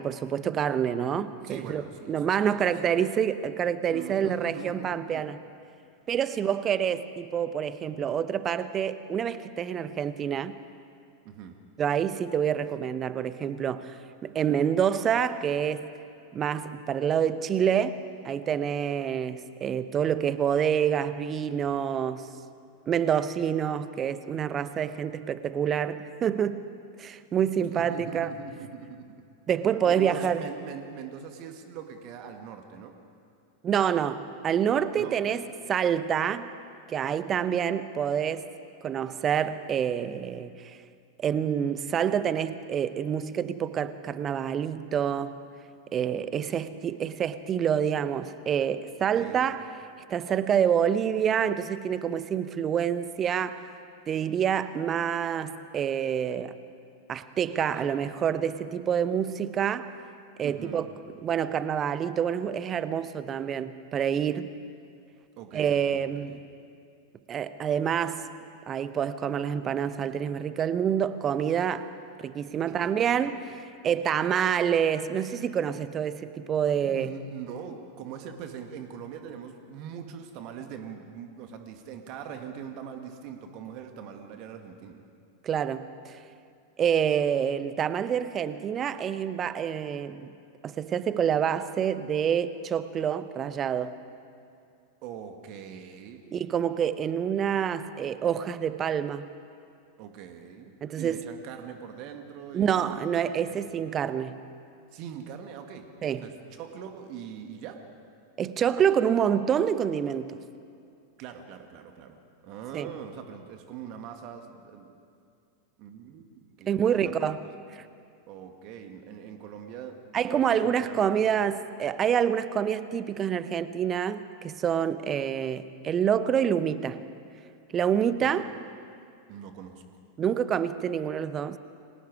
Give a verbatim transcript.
Por supuesto carne, ¿no? Sí, bueno, lo sí, más nos caracteriza, caracteriza de la región pampeana. Pero si vos querés, tipo, por ejemplo, otra parte, una vez que estés en Argentina, uh-huh. yo ahí sí te voy a recomendar, por ejemplo, en Mendoza, que es más para el lado de Chile, ahí tenés eh, todo lo que es bodegas, vinos, mendocinos, que es una raza de gente espectacular, muy simpática. Después podés viajar. Mendoza sí es lo que queda al norte, ¿no? No, no. Al norte no. Tenés Salta, que ahí también podés conocer. Eh, en Salta tenés eh, música tipo car carnavalito, eh, ese, esti ese estilo, digamos. Eh, Salta está cerca de Bolivia, entonces tiene como esa influencia, te diría, más... Eh, azteca, a lo mejor, de ese tipo de música, eh, tipo, bueno, carnavalito, bueno, es hermoso también para ir. Okay. Eh, eh, además, ahí podés comer las empanadas salteñas más ricas del mundo, comida riquísima también, eh, tamales, no sé si conoces todo ese tipo de... No, como es el, pues en, en Colombia tenemos muchos tamales, de, o sea, en cada región tiene un tamal distinto. ¿Cómo es el tamal allá en Argentina? Claro. Eh, el tamal de Argentina es en eh, o sea, se hace con la base de choclo rallado. Ok. Y como que en unas eh, hojas de palma. Ok. Entonces, ¿y echan carne por dentro? No, no, ese es sin carne. ¿Sin carne? Ok. Sí. Entonces, choclo y, y ya. Es choclo con un montón de condimentos. Claro, claro, claro, claro. Ah, sí. O sea, pero es como una masa... Es muy rico. Ok, en, en Colombia... Hay como algunas comidas, eh, hay algunas comidas típicas en Argentina que son eh, el locro y la humita. La humita... No conozco. ¿Nunca comiste ninguno de los dos?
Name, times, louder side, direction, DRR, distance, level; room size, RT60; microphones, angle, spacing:
voice 1, 0.0-1.8 2.1-5.4 6.1-10.5 11.8-13.9 14.2-15.9 16.3-18.0 18.2-22.3 22.9-26.6 27.0-28.3 29.5-30.4 33.6-36.5 36.9-38.5 38.8-40.7 41.2-45.4 45.9-49.6 50.1-53.6 54.1-56.6 57.1-59.9 60.4-60.9 61.2-64.5 65.5-66.3 67.3-68.3 68.7-71.9 72.2-73.5 73.8-77.1 85.4-86.2 86.8-90.3 90.6-93.9 96.3-99.2 100.8-101.3 102.5-104.4 106.0-106.2 108.4-110.4 112.7-112.9 116.7-117.4 117.7-117.9 120.1-127.0 127.7-128.4 130.2-131.6, right 8 dB, 25° right, 13 dB, 1.0 m, -27 dB
voice 2, 1.4-2.6 2.9-3.0 3.9-5.2 11.2-11.6 27.7-29.2 29.9-33.0 34.9-35.2 49.0-49.5 57.7-57.9 60.4-60.9 65.4-66.4 72.7-73.1 76.8-85.0 95.0-96.3 100.0-103.1 103.5-103.6 104.9-105.9 106.2-107.9 111.2-112.2 112.4-114.9 115.8-117.3 118.3-120.0 120.3-121.2 128.2-128.3 129.3-129.8, right 7 dB, 40° right, 5 dB, 2.0 m, -42 dB
30.0 x 25.0 x 4.9 m, 2.4 s
figure-of-eight pair, 90°, 0 cm